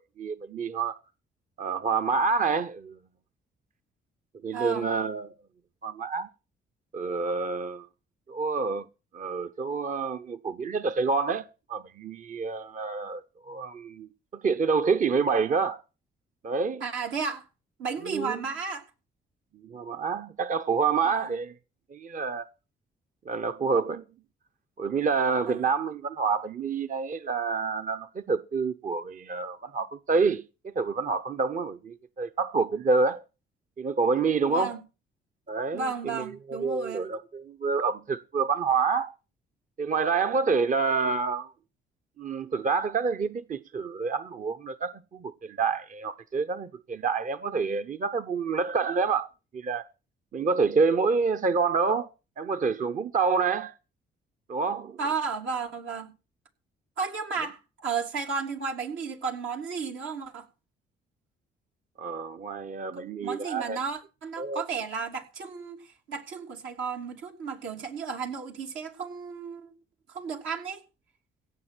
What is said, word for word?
vì bánh mì Hòa, uh, Hòa Mã này, ở cái đường uh, Hòa Mã, ở chỗ ở chỗ uh, phổ biến nhất ở Sài Gòn đấy, và bánh mì uh, chỗ um, xuất hiện từ đầu thế kỷ mười bảy cơ. Đấy. À thế ạ? Bánh mì Hòa Mã. Hòa Mã, chắc là phố Hòa Mã để nghĩ là là là phù hợp ấy. Bởi vì là Việt Nam mình văn hóa bánh mì này là là nó kết hợp từ của về uh, văn hóa phương Tây kết hợp với văn hóa phương Đông ấy, bởi vì cái thời Pháp thuộc đến giờ ấy thì nó có bánh mì đúng không? Vâng. Đấy. Vâng, thì vâng, mình đúng rồi. Vừa ẩm thực vừa văn hóa. Thì ngoài ra em có thể là um, thực ra thì các cái di tích lịch sử rồi ăn uống rồi các cái khu vực hiện đại hoặc là chơi các cái vực hiện đại thì em có thể đi các cái vùng lân cận đấy em ạ. Vì là mình có thể chơi mỗi Sài Gòn đâu, em có thể xuống Vũng Tàu này, đúng không? À, vâng vâng. Ơ nhưng mà ở Sài Gòn thì ngoài bánh mì thì còn món gì nữa không ạ? Ở ngoài uh, bánh mì món gì mà nó nó có vẻ là đặc trưng đặc trưng của Sài Gòn một chút mà kiểu chẳng như ở Hà Nội thì sẽ không không được ăn ấy.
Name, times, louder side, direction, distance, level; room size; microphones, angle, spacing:
voice 1, 0.2-1.0 1.6-3.0 4.4-5.3 5.8-6.3 6.9-7.9 8.3-8.9 9.1-15.8 16.4-16.8 18.0-18.4 19.6-21.5 21.9-22.5 23.3-24.0 24.8-33.2 33.8-34.7 35.5-36.2 36.5-39.1 39.8-41.5 42.2-49.9 50.3-52.1 52.4-53.7 54.5-55.0 62.0-63.8 64.4-64.6, right 4 dB, 40° right, 0.8 m, -28 dB
voice 2, 4.5-4.9 16.8-17.4 17.8-18.8 21.0-21.3 25.5-25.7 34.5-34.8 35.7-37.1 55.0-56.1 57.0-60.5 62.9-69.7 70.1-70.8, right 5 dB, 80° right, 3.0 m, -33 dB
16.5 x 7.3 x 6.1 m
cardioid pair, 90°, 20 cm